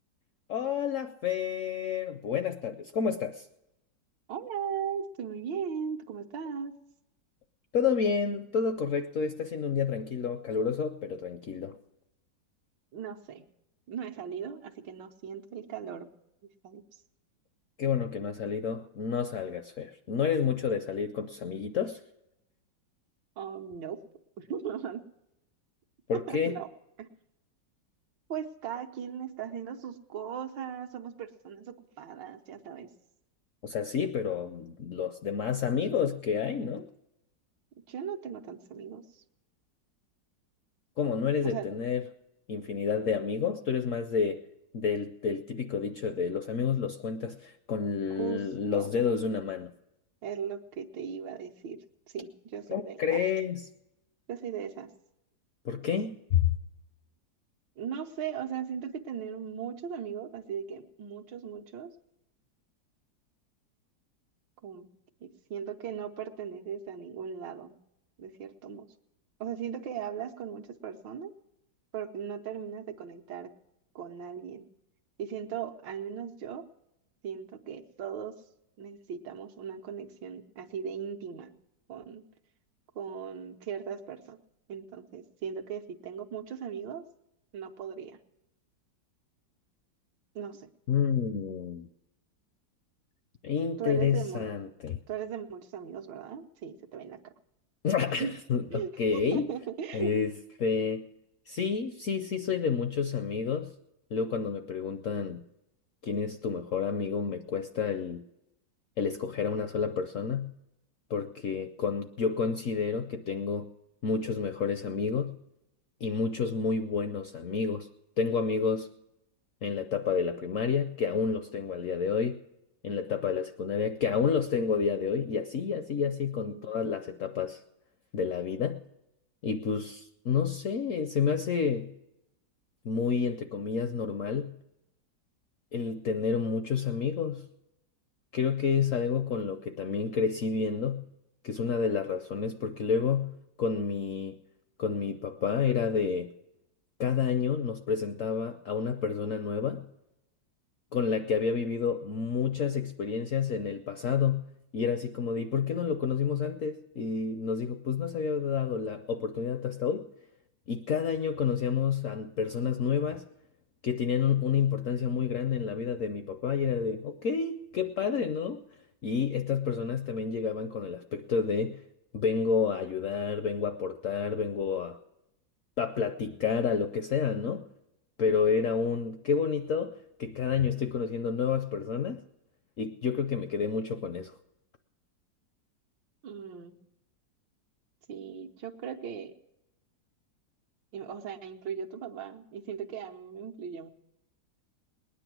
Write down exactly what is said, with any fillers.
Hola Fer, buenas tardes, ¿cómo estás? Hola, estoy muy bien. ¿Tú cómo estás? Todo bien, todo correcto, está siendo un día tranquilo, caluroso, pero tranquilo. No sé, no he salido, así que no siento el calor. Estamos- Qué bueno que no has salido, no salgas, Fer. ¿No eres mucho de salir con tus amiguitos? Oh, no. ¿Por qué? No. Pues cada quien está haciendo sus cosas, somos personas ocupadas, ya sabes. O sea, sí, pero los demás amigos que hay, ¿no? Yo no tengo tantos amigos. ¿Cómo? ¿No eres O de sea, tener infinidad de amigos? ¿Tú eres más de, del, del típico dicho de los amigos los cuentas con l- los justo dedos de una mano? es lo que te iba a decir. Sí, yo soy ¿Cómo de esas. crees? Yo soy de esas. ¿Por qué? No sé, o sea, siento que tener muchos amigos, así de que muchos, muchos, como que siento que no perteneces a ningún lado, de cierto modo. O sea, siento que hablas con muchas personas, pero que no terminas de conectar con alguien. Y siento, al menos yo, siento que todos necesitamos una conexión así de íntima con, con ciertas personas. Entonces, siento que si tengo muchos amigos, no podría, no sé. Mm, Tú eres de mu- interesante. tú eres de muchos amigos, ¿verdad? Sí, se te ve en la cara. Ok. Este, sí, sí, sí, soy de muchos amigos. Luego cuando me preguntan quién es tu mejor amigo, me cuesta el, el escoger a una sola persona, porque con, yo considero que tengo muchos mejores amigos y muchos muy buenos amigos. Tengo amigos en la etapa de la primaria, que aún los tengo al día de hoy, en la etapa de la secundaria, que aún los tengo a día de hoy, y así, así, así con todas las etapas de la vida. Y pues, no sé, se me hace muy, entre comillas, normal el tener muchos amigos. Creo que es algo con lo que también crecí viendo, que es una de las razones, porque luego con mi, con mi papá era de, cada año nos presentaba a una persona nueva con la que había vivido muchas experiencias en el pasado. Y era así como de, ¿y por qué no lo conocimos antes? Y nos dijo, pues no se había dado la oportunidad hasta hoy. Y cada año conocíamos a personas nuevas que tenían un- una importancia muy grande en la vida de mi papá y era de, ok, qué padre, ¿no? Y estas personas también llegaban con el aspecto de, vengo a ayudar, vengo a aportar, vengo a a platicar, a lo que sea, ¿no? Pero era un, qué bonito que cada año estoy conociendo nuevas personas y yo creo que me quedé mucho con eso. Mm, sí, yo creo que, y- o sea, influyó tu papá y siento que a mí me influyó.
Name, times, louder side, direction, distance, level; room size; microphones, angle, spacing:
voice 1, 0.5-3.5 7.7-11.8 17.8-22.0 26.1-26.6 33.6-36.9 41.0-42.0 42.5-44.4 44.7-49.7 52.7-53.6 55.6-56.6 90.9-91.9 93.4-95.0 97.8-99.5 99.9-100.3 100.6-101.1 101.5-103.7 104.1-105.4 106.0-108.2 109.0-110.5 111.1-113.7 114.0-115.4 116.0-117.9 118.2-118.9 119.6-122.4 122.8-127.6 128.1-128.8 129.4-131.9 132.8-134.6 135.7-137.5 138.3-141.1 141.4-144.4 144.8-146.3 147.0-149.9 150.9-154.4 154.7-160.1 160.7-163.2 163.8-168.6 169.0-171.8 172.1-175.0 175.8-177.7 178.2-182.2 182.8-184.3, left 6 dB, 65° left, 0.8 m, -29 dB
voice 2, 4.3-6.7 12.9-13.4 13.9-16.1 16.6-16.8 23.4-24.0 24.4-25.0 26.3-26.7 27.0-27.1 28.3-32.9 37.9-39.2 41.4-41.7 48.1-48.4 48.7-49.0 50.2-51.8 52.1-53.3 54.3-54.9 57.8-61.9 64.6-64.9 65.2-67.8 68.2-68.9 69.4-71.3 71.9-73.5 73.9-74.6 75.2-76.6 77.2-78.3 78.8-81.5 81.9-82.2 82.9-84.4 84.7-87.0 87.5-88.2 90.3-90.7 93.8-94.5 95.1-97.3 98.2-98.3 98.7-100.1 126.3-126.6 178.3-178.8 186.2-186.8 188.1-189.3 190.9-193.9, right 8 dB, 80° right, 1.7 m, -38 dB
19.5 x 10.0 x 6.0 m
omnidirectional pair, 2.0 m